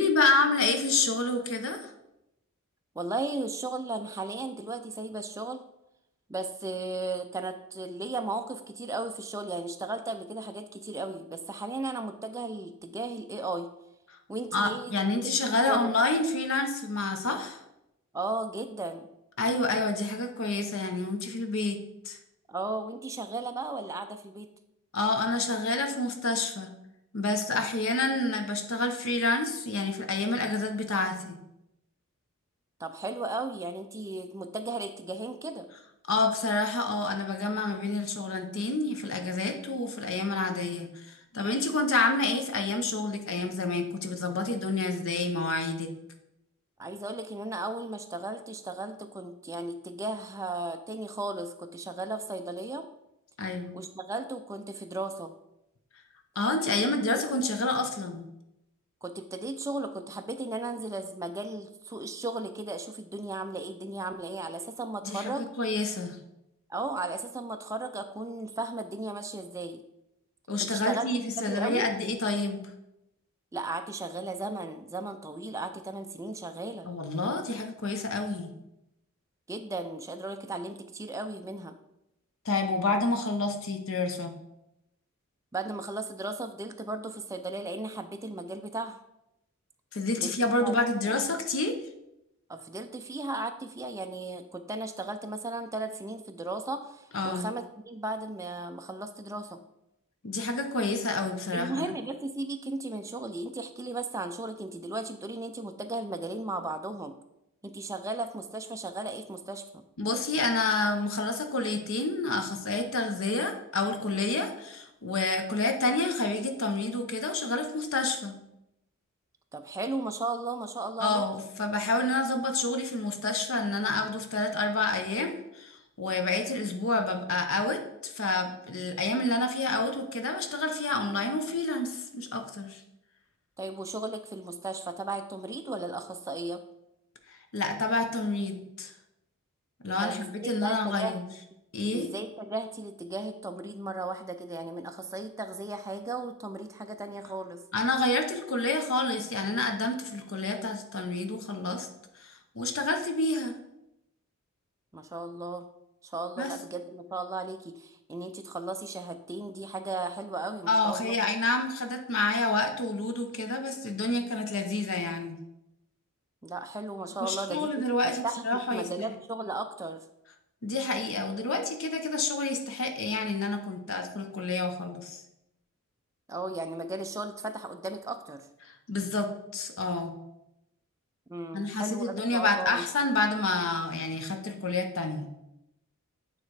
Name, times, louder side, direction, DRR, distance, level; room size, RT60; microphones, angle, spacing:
voice 1, 0.0-1.9 14.5-17.6 19.4-21.8 22.1-22.2 24.9-26.7 27.1-31.4 36.1-45.9 53.4-53.8 56.4-58.3 65.0-66.2 70.5-72.6 76.9-78.5 82.4-84.3 89.9-91.8 97.1-97.5 100.2-101.9 110.0-118.3 121.0-132.8 137.5-138.9 139.8-141.3 141.7-142.1 147.7-151.9 152.2-153.6 156.4-156.5 160.7-165.4 167.2-168.9 170.6-175.2 178.6-180.1 181.5-185.3, left 3 dB, 65° left, 7 dB, 0.8 m, -29 dB
voice 2, 3.0-5.6 6.3-13.7 14.3-15.0 15.2-15.3 15.7-15.9 18.1-19.1 22.5-24.5 32.8-35.7 46.8-52.9 53.7-55.3 56.7-57.1 59.0-65.5 66.7-69.8 70.6-71.9 73.5-76.9 79.5-81.7 85.5-89.0 90.2-90.3 90.6-90.7 91.0-91.1 92.5-99.6 101.5-107.2 107.6-109.8 119.5-121.3 133.6-136.6 140.0-141.2 141.9-147.6 154.9-155.7 156.0-161.2 166.4-170.0 176.3-178.5 181.3-182.8, right 2 dB, 15° right, 7 dB, 0.4 m, -36 dB
8.8 x 3.2 x 4.7 m, 0.86 s
head